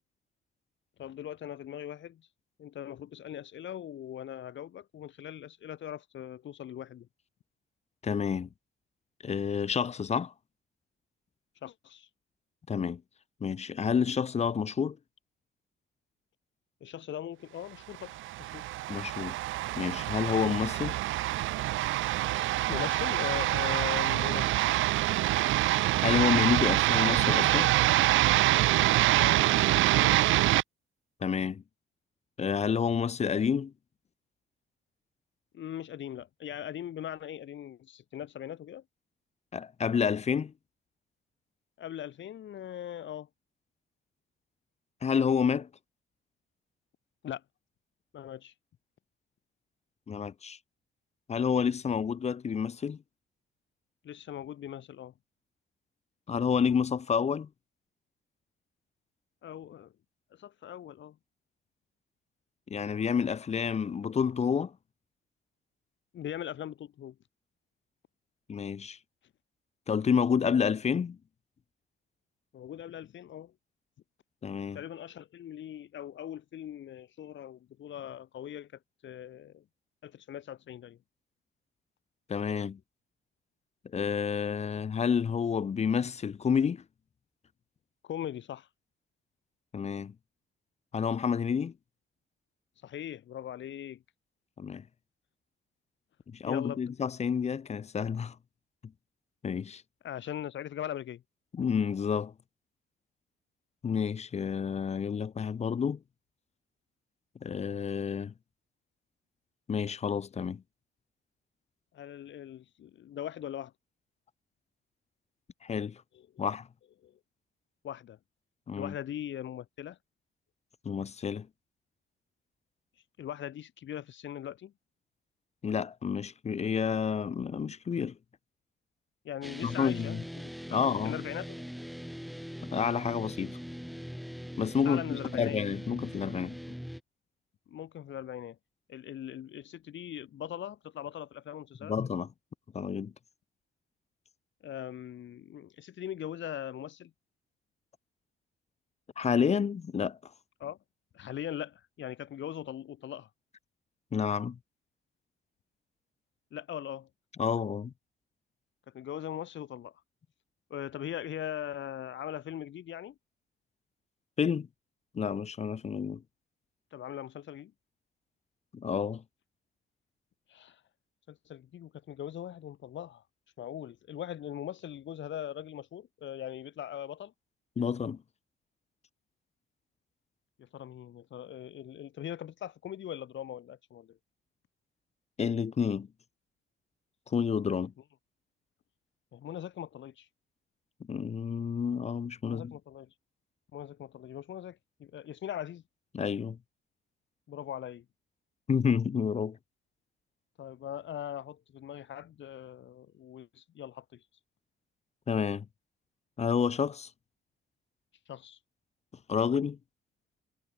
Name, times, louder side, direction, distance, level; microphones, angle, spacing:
voice 1, 1.0-2.2 2.6-7.1 11.6-12.1 16.8-18.6 22.7-24.8 28.9-30.5 35.5-38.8 41.8-43.3 47.2-47.4 48.1-48.5 54.0-55.1 59.4-59.9 60.3-61.2 66.1-67.2 72.5-73.5 74.7-78.7 79.0-79.6 80.0-81.0 88.0-88.7 92.8-94.0 96.4-96.8 100.0-101.2 111.9-113.7 116.3-116.5 117.0-117.1 117.8-118.2 118.7-120.0 123.2-124.7 129.2-130.2 130.7-131.7 134.8-135.6 137.7-138.6 138.9-142.0 144.6-147.1 150.6-150.8 151.1-153.3 156.5-157.1 158.9-159.9 160.7-163.1 166.9-167.7 170.5-170.8 171.3-173.2 173.6-177.3 180.6-184.2 187.8-187.9 189.3-190.3 192.5-193.1 193.7-195.8 197.5-198.0 200.6-204.2 208.3-208.6, left 11 dB, 70° left, 5.6 m, -40 dB
voice 2, 8.0-8.5 9.2-10.3 12.7-13.0 13.4-15.0 18.9-19.4 19.8-21.0 26.0-27.7 31.2-31.6 32.4-33.7 39.5-40.5 45.0-45.7 50.1-50.6 51.3-53.0 56.3-57.5 62.7-64.7 68.5-69.0 69.9-71.2 74.4-74.8 82.3-82.8 83.9-86.8 89.7-90.1 90.9-91.7 94.6-94.8 96.3-98.3 99.4-99.8 101.5-102.3 103.8-106.0 107.4-108.3 109.7-110.6 115.6-116.0 116.4-116.7 118.7-118.9 120.8-121.5 125.6-128.1 129.6-130.2 130.7-131.2 132.7-133.6 134.6-136.6 141.8-142.3 142.7-143.1 149.2-150.2 154.1-154.6 157.4-157.9 164.4-164.7 165.1-166.2 168.7-169.2 177.8-178.2 185.4-186.1 187.3-187.9 191.1-192.7 196.1-196.6 198.7-199.6 205.3-205.7 206.4-207.1 209.3-209.8, left 7 dB, 35° left, 0.6 m, -29 dB
sound 1, 18.1-30.6, right 16 dB, 80° right, 0.6 m, -26 dB
sound 2, 129.4-137.0, equal, ahead, 2.2 m, -41 dB
cardioid pair, 90°, 20 cm